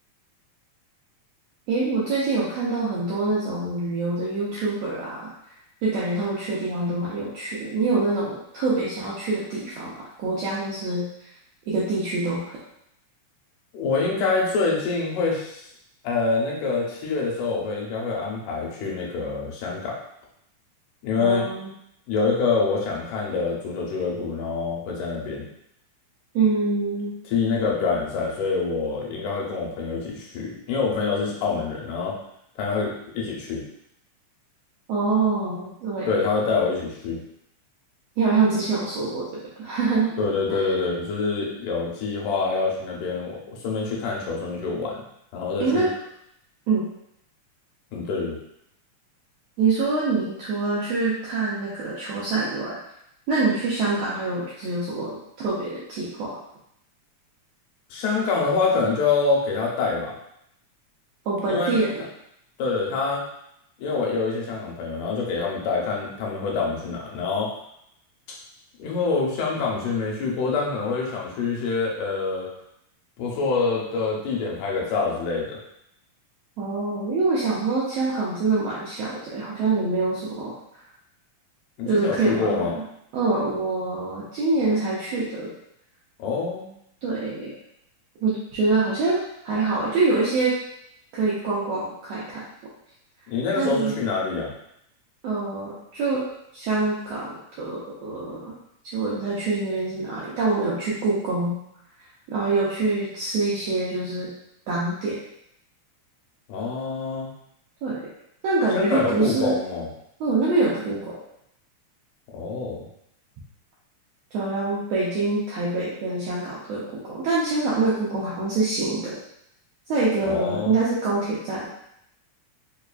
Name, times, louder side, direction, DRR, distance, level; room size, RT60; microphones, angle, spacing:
voice 1, 1.7-5.3 5.8-11.3 11.7-12.6 21.2-21.7 26.3-27.1 34.9-36.1 38.2-40.1 40.5-40.6 45.6-45.9 46.7-46.9 49.6-52.8 53.3-56.3 61.2-62.0 76.6-80.5 81.8-82.8 83.1-85.5 87.0-87.5 88.2-90.5 91.1-92.4 93.5-93.9 95.2-96.2 96.5-98.5 98.8-101.6 102.3-104.3 104.7-105.2 107.8-108.0 108.4-109.5 110.2-111.2 114.3-119.2 119.9-121.7, right 3 dB, 80° right, -7 dB, 1.5 m, -25 dB
voice 2, 13.7-15.6 16.0-20.0 21.0-21.4 22.1-25.4 27.3-32.1 32.6-33.6 36.1-37.2 40.2-45.0 45.3-45.9 47.9-48.4 57.9-60.2 61.5-61.7 62.6-63.2 63.8-67.5 68.8-72.5 73.2-75.6 81.8-82.7 86.2-86.7 93.3-94.5 106.5-107.3 108.7-109.9 112.3-112.9 120.3-120.7, left 4 dB, 85° left, -2 dB, 2.3 m, -26 dB
5.0 x 2.3 x 2.4 m, 0.76 s
omnidirectional pair, 3.6 m